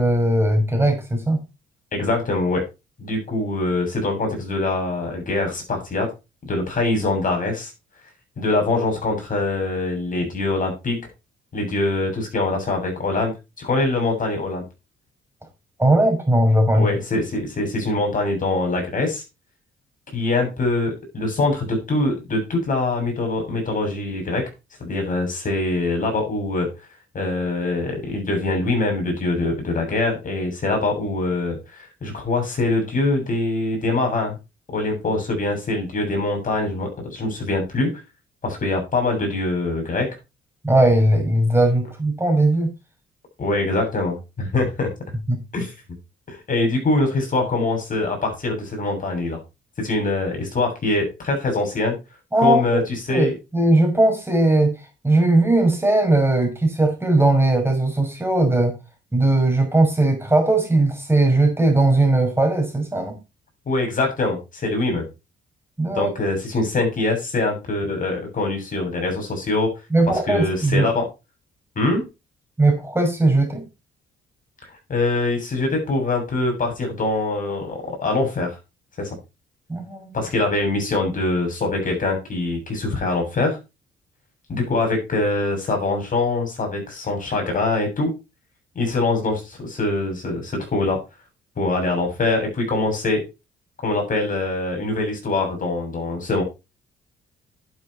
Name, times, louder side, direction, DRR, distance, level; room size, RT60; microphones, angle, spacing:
voice 1, 0.0-1.4 15.8-16.9 40.6-42.7 45.3-45.4 52.3-52.8 53.1-53.3 53.5-54.8 55.0-58.7 59.1-63.2 65.8-66.1 69.9-70.9 72.6-73.7 79.7-80.2, right 2 dB, 10° right, 3 dB, 5.9 m, -18 dB
voice 2, 1.9-2.6 3.0-6.1 6.4-7.7 8.4-11.1 11.5-14.6 16.7-19.2 20.1-24.5 24.8-26.7 27.1-34.4 34.7-38.0 38.4-40.1 43.4-44.9 45.5-45.7 46.3-49.4 49.8-52.0 52.4-53.3 63.7-65.1 65.9-69.7 70.3-71.1 71.8-72.0 74.9-78.6 79.0-79.2 80.1-83.6 84.5-88.1 88.7-91.0 91.6-93.2 93.8-96.4, left 2 dB, 40° left, 2 dB, 7.7 m, -23 dB
11.0 x 8.8 x 4.4 m, 0.27 s
cardioid pair, 90°, 20 cm